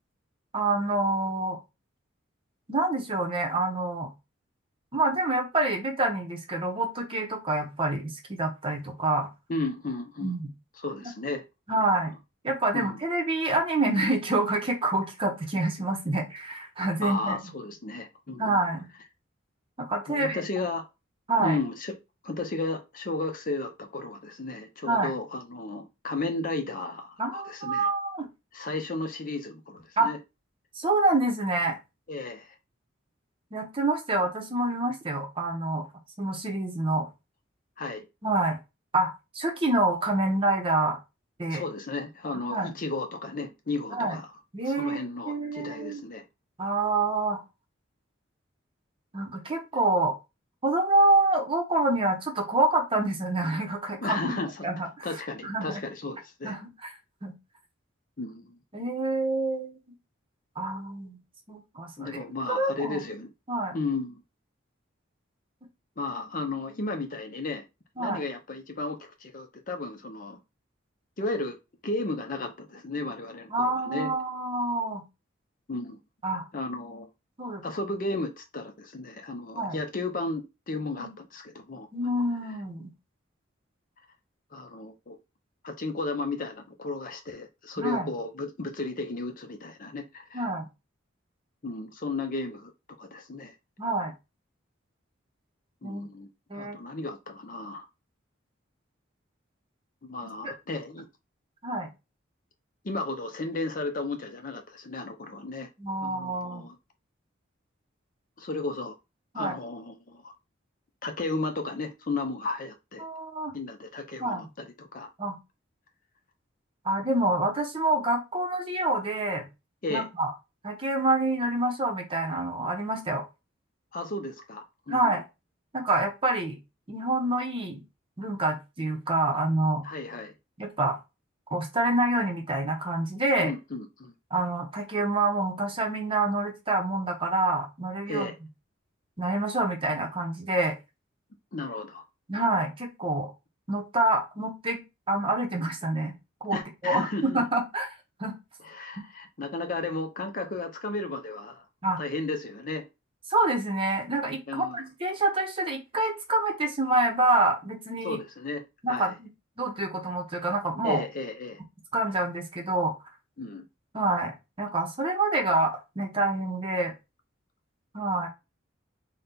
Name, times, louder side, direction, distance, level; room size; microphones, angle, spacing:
voice 1, 0.5-1.6 2.7-4.1 4.9-9.3 10.2-10.5 11.7-12.1 12.4-17.4 18.4-18.9 19.8-20.4 21.3-21.6 24.9-25.1 27.2-28.3 30.0-30.1 30.7-31.8 33.5-35.9 36.2-37.1 38.2-38.6 38.9-41.0 41.4-41.6 42.3-42.7 43.9-44.2 44.5-46.0 46.6-47.4 49.1-50.2 50.6-55.1 55.4-55.8 56.4-56.9 57.2-57.3 58.7-59.7 60.6-61.2 61.5-62.2 62.5-63.0 63.5-63.7 68.0-68.2 73.5-75.0 76.2-76.5 77.4-77.6 79.5-79.8 81.0-81.1 81.9-82.9 87.8-88.1 90.3-90.6 93.8-94.1 95.8-96.1 96.5-96.8 100.2-100.5 101.6-101.9 105.8-106.6 109.3-109.6 113.0-113.5 114.2-114.5 115.2-115.4 116.8-119.5 119.9-120.3 120.6-123.2 124.9-125.2 125.7-126.6 126.9-127.8 128.2-129.8 130.6-131.0 131.5-133.5 134.3-138.3 139.2-140.8 142.3-143.3 143.7-144.8 145.1-146.1 146.4-147.9 148.2-148.3 151.8-152.0 153.3-158.2 158.8-159.3 159.6-161.0 161.9-162.9 163.9-166.9 167.9-168.3, right 2 dB, 30° right, 0.8 m, -27 dB
voice 2, 9.5-10.3 10.8-11.4 12.7-13.0 17.0-18.6 20.1-20.8 21.4-22.0 22.2-27.9 28.5-30.2 32.1-32.5 37.8-38.1 41.5-44.3 44.6-46.2 54.0-54.7 55.0-56.5 58.2-58.6 62.0-63.3 63.7-64.2 66.0-67.6 68.0-70.4 71.2-71.6 71.8-74.1 75.7-76.0 76.5-77.1 77.6-81.9 84.5-85.2 85.6-90.4 91.6-92.7 93.0-93.5 95.8-96.3 96.5-97.9 100.0-101.0 102.8-105.7 106.0-106.8 108.4-108.9 109.3-110.3 111.0-113.1 113.5-115.1 119.8-120.1 123.9-125.0 129.8-130.3 133.4-134.1 138.1-138.3 141.5-142.0 146.5-147.4 148.6-151.6 152.0-152.9 154.5-154.8 158.0-158.6 158.9-159.2 160.8-161.6 163.4-163.6, left 2 dB, 45° left, 0.6 m, -34 dB
4.1 x 2.2 x 3.8 m
head